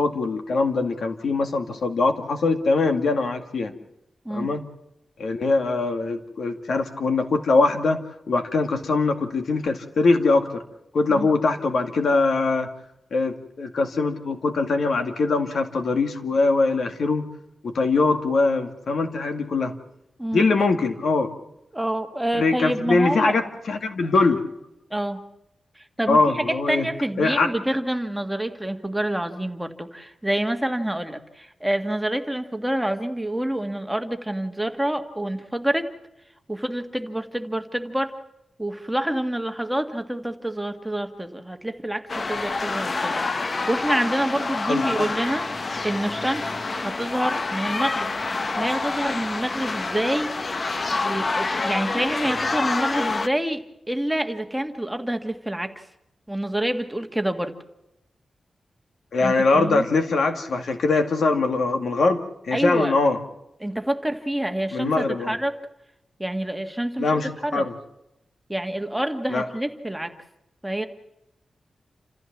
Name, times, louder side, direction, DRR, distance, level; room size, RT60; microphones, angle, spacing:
voice 1, 0.0-3.7 4.3-4.6 5.2-8.0 8.3-10.6 10.9-12.7 13.1-17.2 17.6-19.7 20.3-21.3 22.3-24.4 26.1-26.9 27.2-27.5 44.6-45.1 59.1-63.2 64.7-65.3 67.0-67.7 69.3-69.4, left 3 dB, 75° left, 6 dB, 2.2 m, -22 dB
voice 2, 21.7-23.3 24.9-25.2 25.7-35.9 36.5-38.1 38.6-45.5 45.8-46.5 46.7-48.1 48.6-50.6 51.0-55.8 56.3-57.5 59.2-59.8 62.5-62.9 63.6-65.6 66.2-67.7 68.5-70.1 70.6-70.9, right 1 dB, 5° right, 6 dB, 1.8 m, -27 dB
sound 1, 42.1-53.3, left 3 dB, 40° left, 0.8 m, -27 dB
28.5 x 15.0 x 7.3 m, 0.87 s
wide cardioid pair, 115°, 0 cm